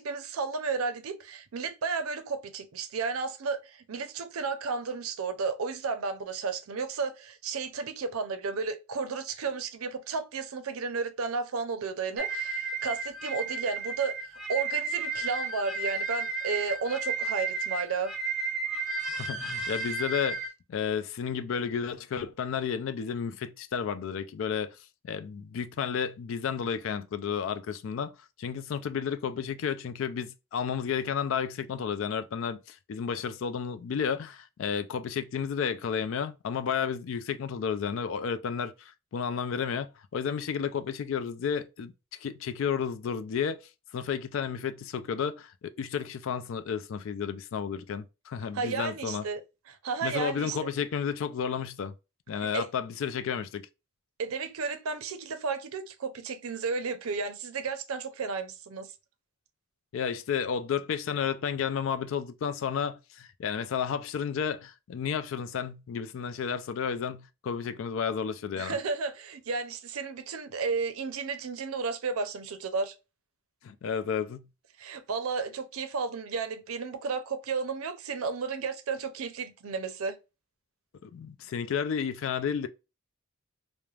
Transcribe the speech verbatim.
çekmemizi sallamıyor herhalde deyip millet bayağı böyle kopya çekmişti. Yani aslında milleti çok fena kandırmıştı orada. O yüzden ben buna şaşkınım. Yoksa şey tabii ki yapanlar biliyorum. Böyle koridora çıkıyormuş gibi yapıp çat diye sınıfa giren öğretmenler falan oluyordu hani. Kastettiğim o değil yani. Burada organize bir plan vardı yani. Ben e, ona çok hayretim hala. Ya bizde de e, sizin gibi böyle göz açık öğretmenler yerine bizde müfettişler vardı direkt. Böyle e, büyük ihtimalle bizden dolayı kaynaklıdır arkadaşımdan. Çünkü sınıfta birileri kopya çekiyor. Çünkü biz almamız gerekenden daha yüksek not alıyoruz. Yani öğretmenler bizim başarısız olduğunu biliyor. E, kopya çektiğimizi de yakalayamıyor. Ama bayağı biz yüksek not alıyoruz yani. O öğretmenler buna anlam veremiyor. O yüzden bir şekilde kopya çekiyoruz diye çekiyoruzdur diye sınıfa iki tane müfettiş sokuyordu. üç dört kişi falan sınıf, sınıfı izliyordu bir sınav olurken. Ha yani sonra. işte. Ha, ha, Mesela yani bizim işte. kopya çekmemizi çok zorlamıştı. Yani e, hatta bir süre çekememiştik. E demek ki öğretmen bir şekilde fark ediyor ki kopya çektiğinizi öyle yapıyor. Yani siz de gerçekten çok fenaymışsınız. Ya işte o dört beş tane öğretmen gelme muhabbeti olduktan sonra yani mesela hapşırınca niye hapşırdın sen gibisinden şeyler soruyor. O yüzden kopya çekmemiz bayağı zorlaşıyordu yani. Yani işte senin bütün e, incinle cincinle uğraşmaya başlamış hocalar. Evet evet. Valla çok keyif aldım. Yani benim bu kadar kopya anım yok. Senin anıların gerçekten çok keyifli dinlemesi. Seninkiler de iyi fena değildi.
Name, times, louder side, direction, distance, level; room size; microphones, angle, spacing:
voice 1, 0.0-14.2 14.5-18.1 48.5-49.4 49.7-50.6 52.3-52.7 54.2-58.9 68.6-72.9 74.8-80.2, right 4 dB, 90° right, 0.5 m, -33 dB
sound 1, 12.2-20.5, right 4 dB, ahead, 0.4 m, -33 dB
voice 2, 19.2-20.4 20.7-24.8 25.0-28.1 28.4-38.7 39.1-41.9 42.2-43.6 43.9-45.5 45.8-49.2 50.0-51.9 52.3-53.7 59.9-68.8 73.6-74.5 81.0-82.7, left 7 dB, 65° left, 0.3 m, -32 dB
3.2 x 2.1 x 2.3 m
head